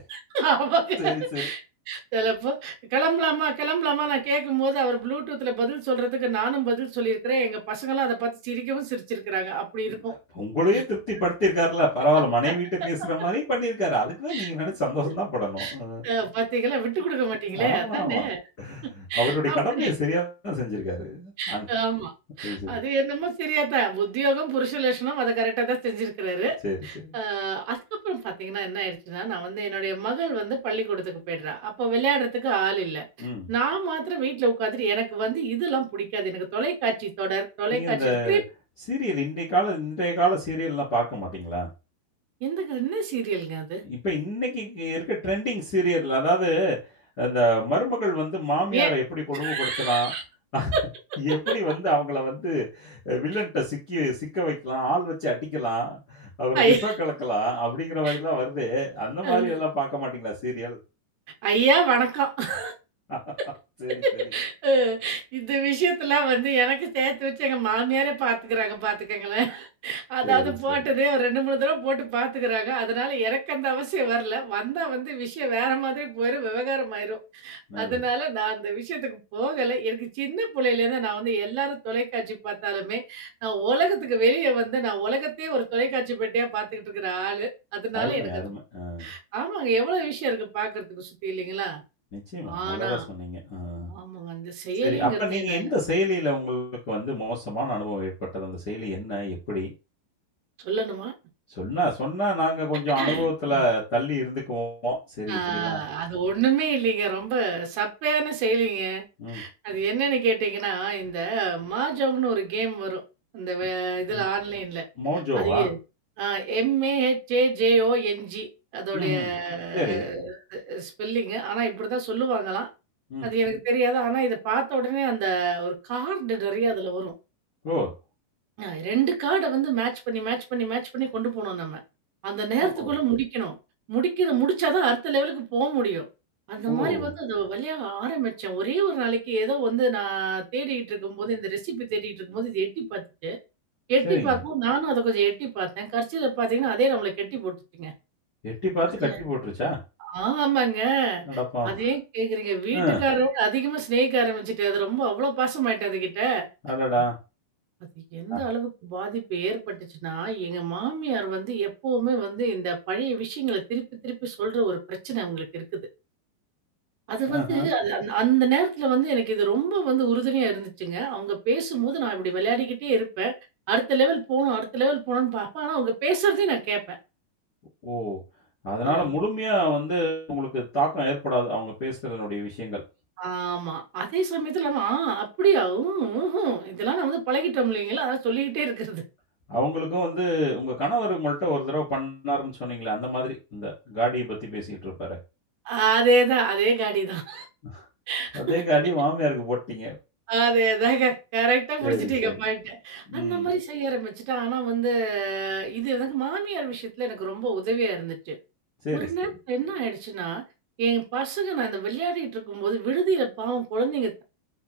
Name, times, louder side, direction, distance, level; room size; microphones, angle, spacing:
voice 1, 0.1-1.6 1.9-10.1 10.7-10.8 14.3-14.5 15.0-15.1 15.6-15.7 16.0-18.4 18.8-19.9 21.4-22.1 22.4-26.6 26.8-38.4 42.4-43.8 48.7-48.9 49.3-50.2 50.7-50.8 51.5-51.6 56.5-56.9 58.0-58.2 59.2-59.6 61.4-62.8 63.9-88.6 89.0-91.8 92.4-93.1 93.9-95.8 100.6-101.1 103.0-103.7 105.3-113.0 113.3-114.9 115.4-115.8 116.2-122.7 123.2-127.1 128.6-131.8 132.2-133.6 133.9-136.1 136.5-143.4 143.9-147.9 149.0-149.3 150.0-151.2 151.6-156.5 158.0-165.8 167.1-173.3 173.7-177.0 178.8-179.2 183.2-189.0 195.7-197.5 198.1-198.6 200.3-208.4 208.9-210.4 210.8-214.2, right 5 dB, 85° right, 2.8 m, -26 dB
voice 2, 1.0-1.5 10.3-16.0 17.5-18.3 18.6-21.6 22.4-22.8 26.6-27.1 33.2-33.5 37.7-38.4 38.9-41.7 43.8-46.8 47.2-50.1 50.5-50.7 51.2-60.8 63.1-63.2 63.8-64.2 70.2-70.5 77.7-78.0 87.9-89.1 92.1-93.9 94.8-99.7 101.5-105.8 109.2-109.4 114.1-114.2 115.0-115.7 118.9-119.3 119.7-120.1 123.1-123.3 127.6-127.9 132.6-132.9 136.7-137.1 144.0-144.4 148.4-149.8 151.3-151.9 152.7-153.0 156.6-157.1 158.3-158.4 167.3-167.7 177.8-178.2 178.6-182.8 189.5-195.2 197.6-197.8 198.3-199.9 201.8-202.4 203.1-203.5 208.8-209.1, equal, 70° left, 0.9 m, -27 dB
6.7 x 2.2 x 3.0 m
omnidirectional pair, 4.8 m